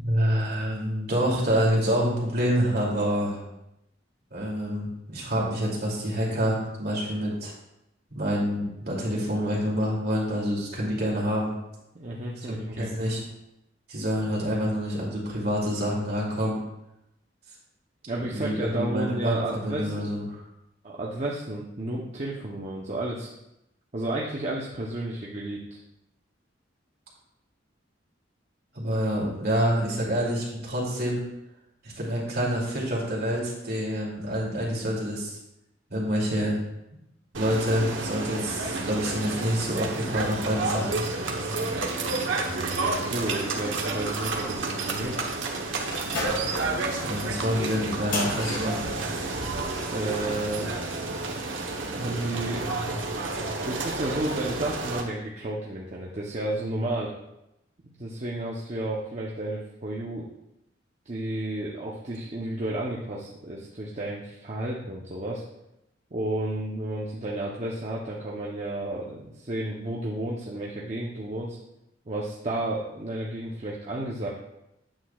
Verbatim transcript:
Ähm, doch, da gibt es auch ein Problem, aber ähm, ich frage mich jetzt, was die Hacker zum Beispiel mit meiner Telefonrechnung machen wollen. Also das können die gerne haben. Mhm, Das juckt mich okay. jetzt nicht. Die sollen halt einfach nur nicht an so private Sachen rankommen, Ja, wie gesagt, wie ja, irgendwie da meine wurden ja Bankverbindung oder Adressen, so. Adressen und Nu- Telefonnummern und so alles. Also eigentlich alles Persönliche geleakt. Aber ja, ich sag ehrlich, trotzdem, ich bin ein kleiner Fisch auf der Welt, den eigentlich sollte das irgendwelche Leute, sollte jetzt, glaube ich, sind jetzt nicht so abgefahren auf deine Sachen. So, jetzt weiß ich leider nicht, was es angeht. Was wollen die denn mit meiner Adresse machen? Äh, die, das ist ja so, deine Daten haben ja geklaut im Internet. Das ist ja also normal. Deswegen hast du ja auch vielleicht eine For You, die auf dich individuell angepasst ist durch dein Verhalten und sowas. Und wenn man so deine Adresse hat, dann kann man ja sehen, wo du wohnst, in welcher Gegend du wohnst, was da in deiner Gegend vielleicht angesagt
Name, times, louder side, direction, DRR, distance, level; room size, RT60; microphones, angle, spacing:
voice 1, 0.0-3.4 4.3-7.5 8.1-11.5 12.4-13.2 13.9-16.6 18.3-20.4 28.7-31.2 31.8-35.4 35.9-36.6 37.3-41.0 47.0-48.9, equal, 60° right, -4 dB, 2.6 m, -27 dB
voice 2, 11.9-12.9 18.1-20.1 20.8-23.3 23.9-25.8 42.5-45.2 49.9-50.8 51.9-53.1 53.6-57.1 57.8-60.3 61.1-65.4 66.1-71.6 72.1-74.3, right 1 dB, 40° right, -4 dB, 0.8 m, -32 dB
sound 1, 37.3-55.0, right 3 dB, 90° right, 1.0 m, -30 dB
sound 2, 45.9-50.0, left 2 dB, 80° left, 1.8 m, -35 dB
8.8 x 7.9 x 2.4 m, 0.87 s
head